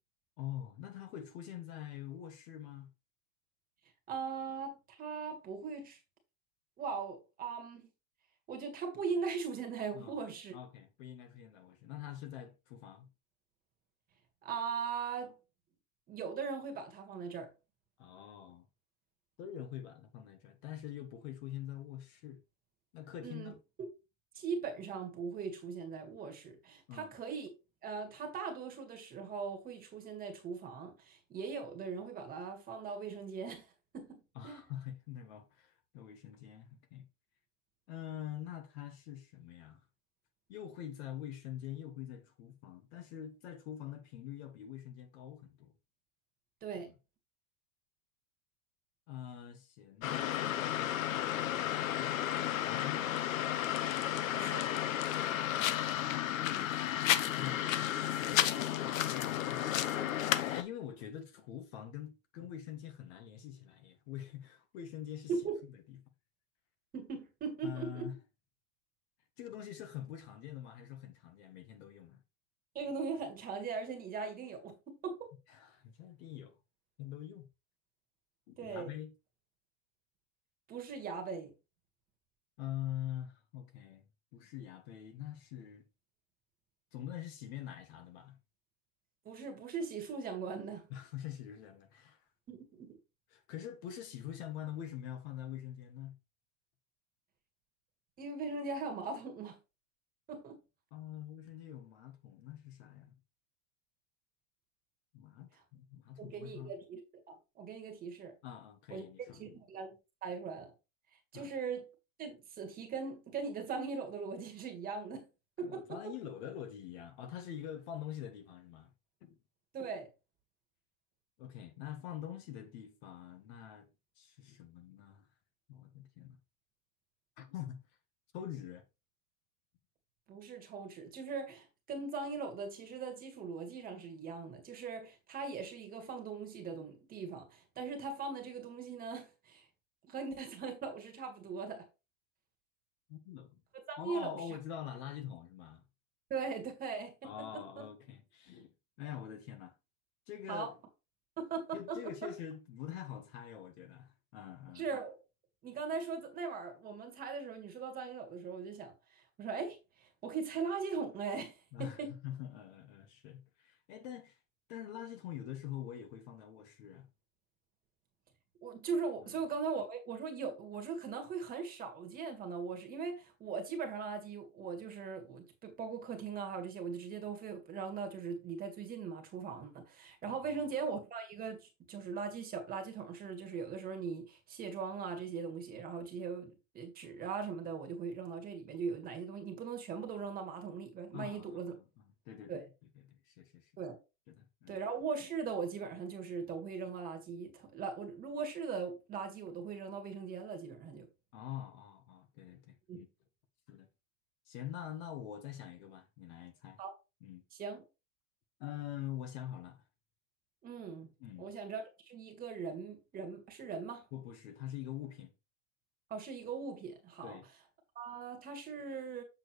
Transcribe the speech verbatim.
哦，那它会出现在卧室吗？啊、它不会出，哇哦，嗯，我觉得它不应该出现在卧嗯室，OK，不应该出现在卧室。那它是在厨房？啊、有的人会把它放在这儿。哦，有的人会把它放在这儿，但是又不会出现在卧室。那客厅呢？嗯，基本上不会出现在卧室，它嗯，可以，呃，它大多数的时候会出现在厨房，也有的人会把它放到卫生间。啊，那个那卫生间，OK。嗯，那它是什么呀？又会在卫生间，又会在厨房，但是在厨房的频率要比卫生间高很多。对，呃，咸菜、黄瓜、哎，因为我觉得厨房跟跟卫生间很难联系起来耶，卫卫生间是洗漱的地方。嗯、这个东西是很不常见的吗？还是说很常见，每天都用啊？这个东西很常见，而且你家一定有。你家一定有，每天都用。牙对，杯。不是牙杯，嗯，OK，不是牙杯，那是总不能是洗面奶啥的吧？不是不是洗漱相关的。不是洗漱相关。可是不是洗漱相关的，为什么要放在卫生间呢？因为卫生间还有马桶嘛。哦，卫生间有马桶，那是啥呀？马桶，马我桶不会放。给你一个提示啊，我给你一个提示，啊啊，可我觉以，你说。得其实你应该猜出来了，就啊，是这此题跟跟你的脏衣篓的逻辑是一样的。跟我放在一楼的逻辑一样。哦，它是一个放东西的地方是吗对，？OK，那放东西的地方那是什么呢？我的天呐，抽纸。不是抽纸，就是跟脏衣篓的其实的基础逻辑上是一样的，就是它也是一个放东西的东地方，但是它放的这个东西呢，和你的脏衣篓是差不多的，一楼的。和脏衣篓哦哦，是差。我知道了，垃圾桶是吗？对对，哦，OK。哎呀，我的天呐，这个好，这这个确实不太好猜呀，我觉得。嗯嗯。是你刚才说那晚儿我们猜的时候，你说到脏衣篓的时候，我就想，我说，哎，我可以猜垃圾桶哎。嗯嗯嗯，是。哎，但但是垃圾桶有的时候我也会放在卧室啊。我就是我，所以我刚才我没我说有，我说可能会很少见放到卧室，因为我基本上垃圾我就是我包括客厅啊，还有这些，我就直接都会扔到就是离它最近的嘛，厨房的。然后卫生间我放一个就是垃圾小垃圾桶是就是有的时候你卸妆啊这些东西，然后这些呃纸啊什么的，我就会扔到这里边，就有哪些东西你不能全部都扔到马桶里边，嗯万一堵了怎么？嗯嗯嗯，对对对对对对对，是是是是对。是的。对，嗯然后卧室的我基本上就是都会扔到垃圾桶，垃我卧室的垃圾我都会扔到卫生间了，基本上就。哦哦哦，对对对，嗯，嗯，是的。行，那那我再想一个吧，你来猜。嗯行，嗯，我想好了。嗯，嗯。我想知道是一个人人是人吗？不不是，它是一个物品。哦，是一个物品。好，对。啊、它是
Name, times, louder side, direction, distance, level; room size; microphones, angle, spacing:
voice 1, 0.4-2.9 9.9-10.2 10.5-13.1 18.0-18.7 19.4-22.4 22.9-23.6 26.9-27.1 34.3-37.1 37.9-39.8 40.5-45.7 46.8-46.9 49.1-52.1 52.6-53.0 55.8-56.9 57.3-59.6 60.3-65.3 65.6-66.0 67.6-68.2 69.4-72.2 75.5-76.6 77.0-77.5 78.5-79.1 82.6-84.0 84.3-85.8 86.9-88.4 90.9-92.2 93.3-96.1 100.9-103.1 105.1-106.7 108.4-109.6 111.3-111.5 115.6-118.9 119.2-119.4 121.4-123.9 124.2-125.3 125.7-126.4 127.4-127.8 128.3-128.8 143.1-143.6 144.0-145.8 147.2-148.7 149.0-149.7 150.3-150.8 151.7-154.9 161.7-164.4 164.7-167.1 169.2-169.4 180.3-180.5 191.1-192.6 193.0-193.7 194.3-194.8 201.3-203.1 203.7-203.9 204.5-206.8 207.2-207.4 208.6-209.8 211.2-211.5 214.1-215.3 217.2-217.5, left 11 dB, 50° left, 1.5 m, -45 dB
voice 2, 4.1-6.0 6.8-7.9 8.5-10.6 14.4-15.4 16.1-17.5 23.2-23.5 24.4-27.5 27.8-33.7 33.9-34.6 46.6-46.9 54.3-54.7 65.3-65.6 66.9-68.1 72.8-75.3 78.6-78.9 80.7-81.5 89.3-90.9 92.5-93.0 98.2-99.6 100.3-100.6 106.2-107.0 107.3-108.3 108.9-109.0 109.4-109.9 110.2-110.7 111.3-111.9 112.2-115.3 115.6-116.0 119.7-120.1 130.3-139.6 140.1-141.9 143.7-144.4 146.3-147.8 150.5-150.7 151.4-152.0 154.7-155.1 155.6-162.1 168.6-191.7 192.5-192.6 193.8-194.0 194.7-201.1 202.9-203.0 206.8-206.9 207.5-207.8 210.6-211.1 211.4-214.0 216.1-217.4 218.0-219.2, right 5 dB, 20° right, 1.8 m, -40 dB
sound 1, 50.0-60.6, left 12 dB, 70° left, 0.9 m, -32 dB
7.7 x 6.4 x 3.2 m
supercardioid pair, 155°, 41 cm